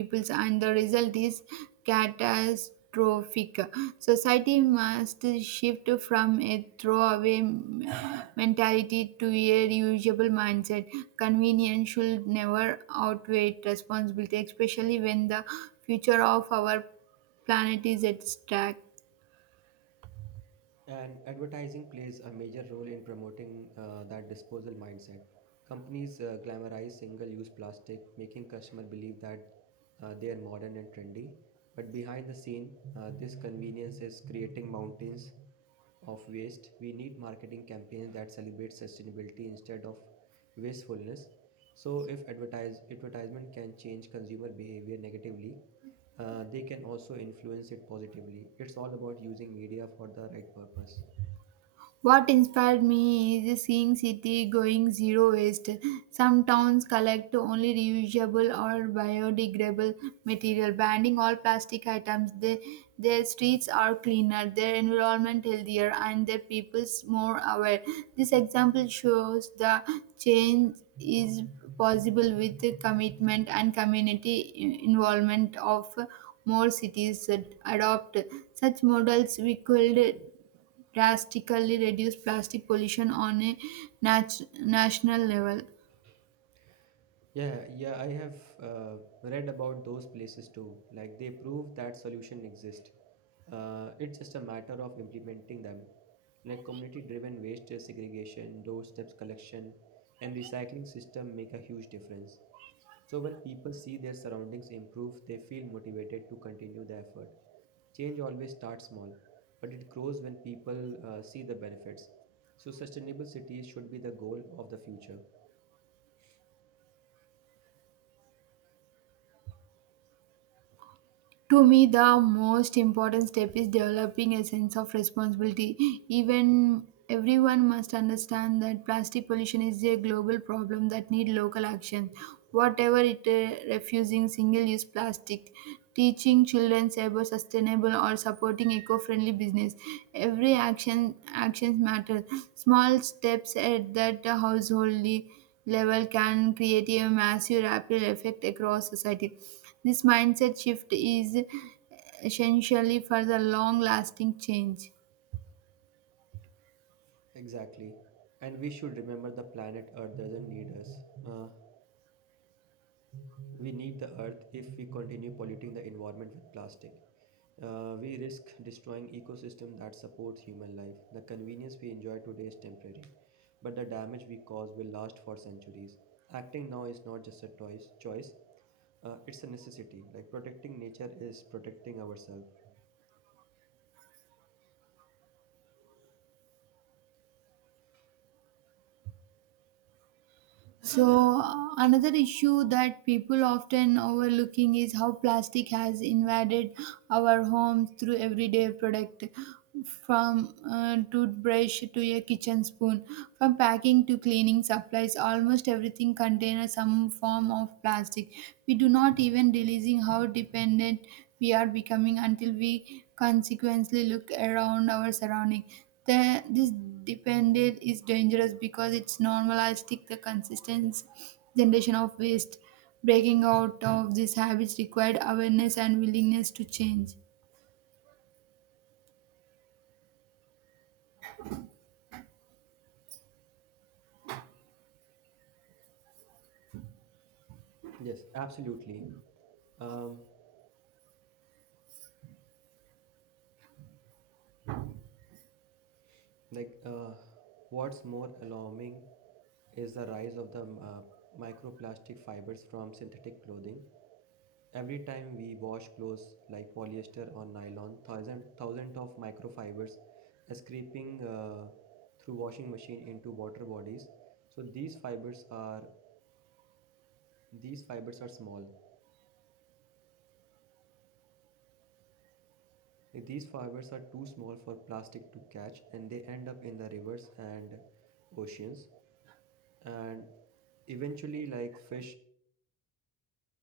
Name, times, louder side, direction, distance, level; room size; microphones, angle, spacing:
voice 1, 0.0-2.7 2.9-16.8 17.5-18.8 51.8-70.7 71.0-71.5 71.8-80.2 80.9-85.7 102.6-102.7 121.5-145.2 145.7-149.3 149.8-154.9 190.8-215.8 216.1-222.5 223.0-227.1 231.2-231.7 232.1-232.2 234.3-234.4 236.7-236.9 237.8-238.0 244.7-245.0, right 19 dB, 90° right, 0.5 m, -27 dB
voice 2, 20.9-25.2 25.7-29.4 30.0-31.3 31.7-35.5 36.0-40.0 40.6-41.3 41.8-45.6 46.2-51.0 71.0-72.1 72.5-72.6 72.8-73.3 86.0-86.2 86.6-86.8 87.3-92.8 93.5-95.9 96.4-99.7 100.2-102.4 103.1-107.3 107.9-109.1 109.6-112.1 112.6-115.2 116.2-116.3 132.1-132.2 157.3-158.0 158.4-161.5 163.1-166.9 167.6-173.1 173.6-175.9 176.3-178.3 179.0-182.4 185.8-185.9 238.0-239.2 239.5-240.2 246.1-246.2 246.5-247.3 247.7-249.0 249.7-251.0 251.3-253.8 254.7-260.0 260.5-261.7 262.2-264.1 264.6-265.9 267.5-268.7 273.1-277.8 278.3-278.9 279.8-280.3 280.9-282.2, right 6 dB, 40° right, 0.8 m, -41 dB
16.5 x 7.4 x 3.3 m
cardioid pair, 175°, 46 cm